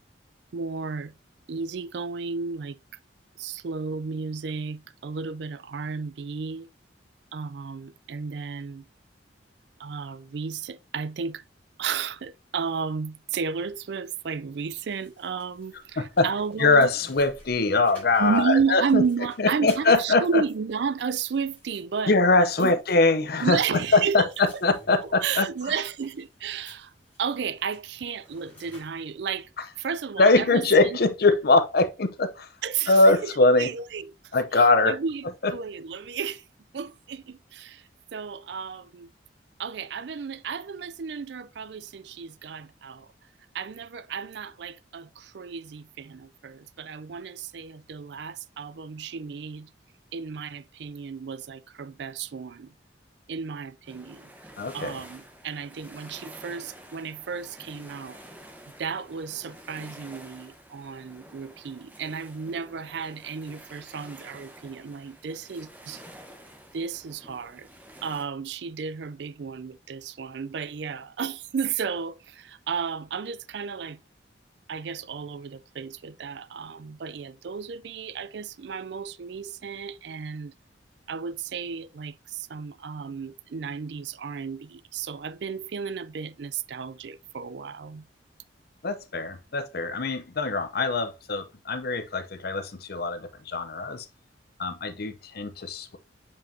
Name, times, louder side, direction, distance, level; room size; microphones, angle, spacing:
voice 1, 0.5-1.1 1.5-2.8 3.4-6.7 7.3-8.9 9.8-11.4 11.8-16.9 18.2-22.2 22.6-22.7 23.4-24.5 25.2-26.9 27.2-29.5 29.8-31.0 32.6-33.3 33.6-34.1 34.5-35.2 35.5-36.4 36.7-39.1 39.6-43.1 43.5-49.7 50.1-52.7 53.3-54.3 54.7-58.2 58.8-66.0 66.7-67.7 68.0-74.0 74.7-80.5 81.1-88.0, right 6 dB, 65° right, 0.4 m, -32 dB
sound 1, 14.8-29.8, left 1 dB, 10° left, 4.1 m, -53 dB
voice 2, 16.0-16.3 16.6-19.0 19.4-20.4 22.1-25.5 30.2-32.5 32.9-33.7 34.3-35.0 35.4-35.5 54.6-55.0 88.8-94.0 94.6-96.0, left 3 dB, 55° left, 0.7 m, -22 dB
sound 2, 53.8-68.2, equal, 10° right, 1.1 m, -49 dB
7.2 x 5.3 x 2.7 m
head